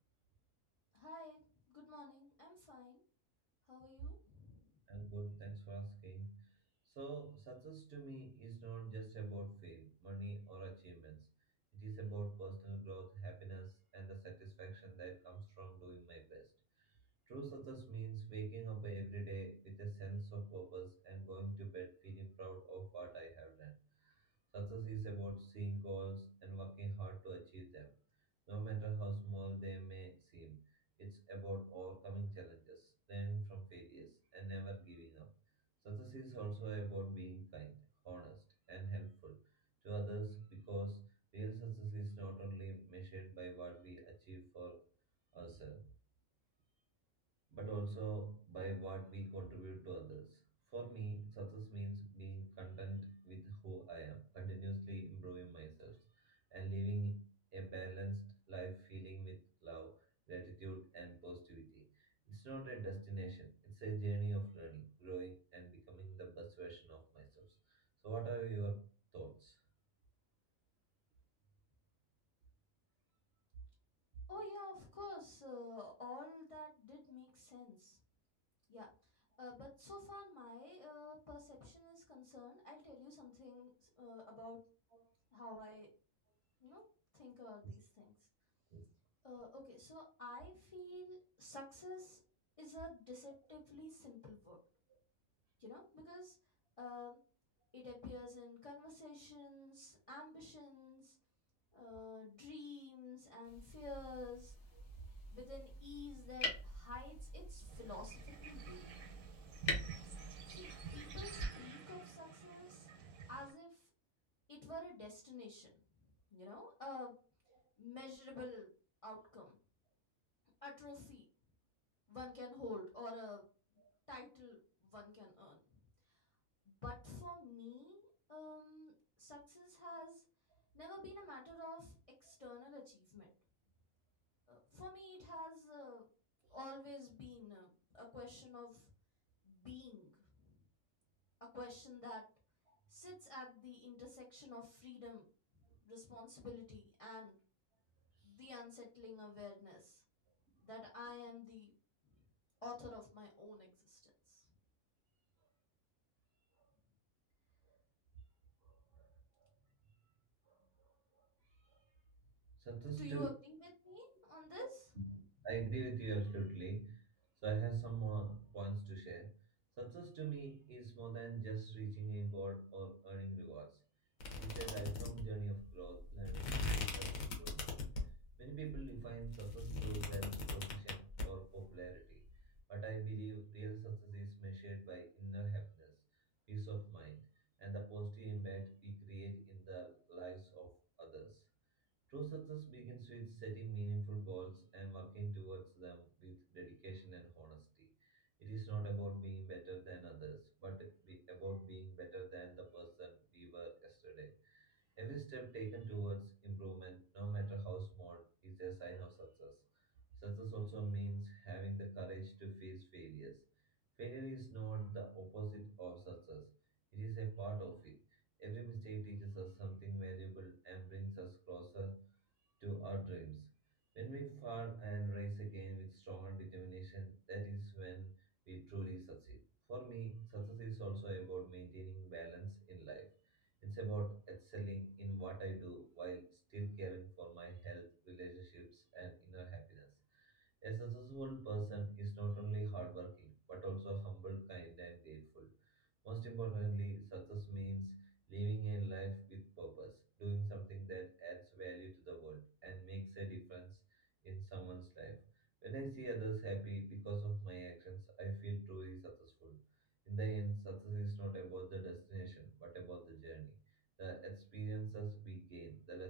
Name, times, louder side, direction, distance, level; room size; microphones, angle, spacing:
voice 1, 0.9-1.4 1.7-3.0 3.7-4.6 74.3-78.0 78.7-78.9 79.4-84.6 85.3-85.9 86.6-86.8 87.1-88.1 89.2-92.2 92.6-94.6 95.6-96.4 96.8-97.2 97.7-101.2 101.7-104.5 105.3-108.8 110.5-112.9 113.3-113.9 114.5-115.7 116.3-117.2 117.8-118.7 119.0-119.6 120.6-121.2 122.1-123.4 124.1-125.6 126.1-126.2 126.7-128.9 129.2-130.2 130.7-131.9 132.2-133.3 134.5-136.1 136.5-138.9 139.4-140.6 141.5-142.2 142.9-145.3 145.8-147.3 148.2-150.0 150.6-151.7 152.6-154.5 163.0-163.6 163.8-164.8, left 2 dB, 50° left, 0.4 m, -51 dB
voice 2, 4.9-6.5 6.9-11.3 11.7-16.5 17.3-24.3 24.5-27.9 28.5-30.6 31.0-35.3 35.8-39.4 39.8-41.0 41.3-44.8 45.3-45.9 47.5-50.4 50.7-60.0 60.3-68.8 69.1-69.6 84.9-85.0 88.7-88.9 148.2-148.3 156.6-156.7 158.6-159.1 159.4-159.5 160.5-160.6 161.1-161.2 161.7-161.8 162.6-163.3 164.6-167.0 167.4-169.4 169.8-173.8 174.4-177.7 178.4-182.2 182.7-185.9 186.5-187.3 187.6-191.4 192.1-209.5 210.2-213.4 214.0-216.5 216.9-218.0 218.4-222.1 222.6-223.5 223.9-228.1 228.5-229.4 229.7-233.1 233.6-255.2 255.6-259.6 260.1-263.6 264.0-266.0, right 3 dB, 60° right, 0.7 m, -45 dB
sound 1, 103.4-111.5, left 1 dB, 65° left, 0.9 m, -46 dB
sound 2, 107.7-113.5, right 7 dB, 85° right, 1.0 m, -52 dB
Cartas de baralho, 174.2-178.2 178.7-181.2, left 3 dB, 80° left, 1.1 m, -41 dB
2.6 x 2.5 x 2.3 m
omnidirectional pair, 1.4 m